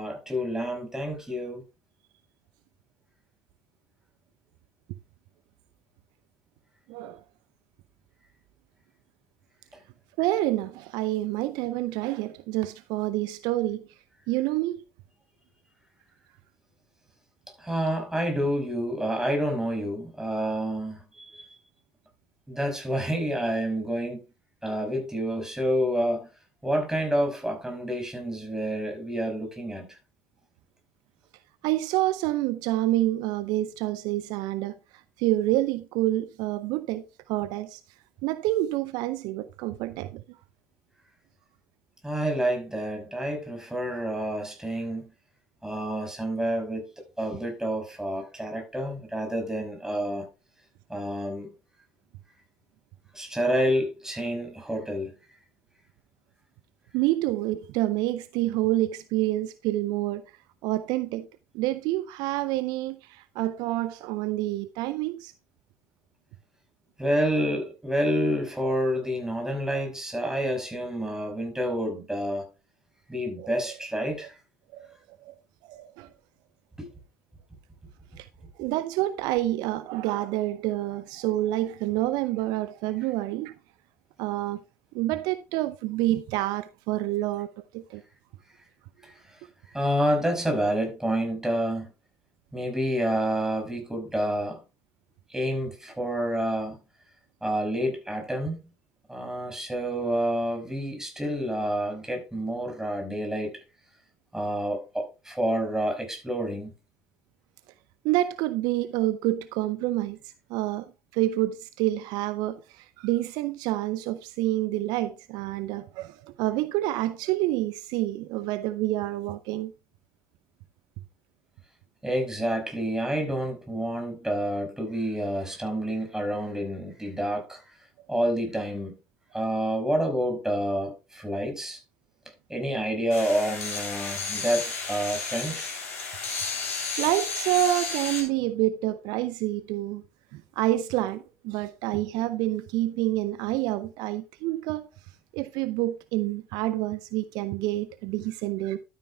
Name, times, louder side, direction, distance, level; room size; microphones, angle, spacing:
voice 1, 0.0-1.6 17.6-21.5 22.5-24.2 24.6-26.3 26.6-30.0 42.0-45.1 45.6-50.3 50.9-51.5 53.1-55.2 67.0-72.5 73.1-74.4 76.8-76.9 89.0-89.4 89.7-91.9 92.5-94.6 95.3-96.8 97.4-98.6 99.1-103.6 104.3-106.7 122.0-127.8 128.1-128.9 129.3-131.8 132.5-135.7, equal, 5° right, 5.5 m, -28 dB
voice 2, 6.9-7.2 10.2-13.9 14.3-14.8 31.6-37.8 38.2-40.4 56.9-60.3 60.6-61.3 61.5-65.3 73.4-73.7 74.2-74.3 74.7-74.9 75.2-75.4 75.6-76.1 78.2-78.3 78.6-83.5 84.2-84.6 84.9-88.0 108.0-119.7 136.9-140.0 140.3-144.9 145.3-148.8, right 15 dB, 60° right, 0.5 m, -28 dB
sound 1, 133.1-138.2, left 4 dB, 75° left, 3.2 m, -32 dB
12.0 x 9.8 x 2.3 m
figure-of-eight pair, 55°, 8 cm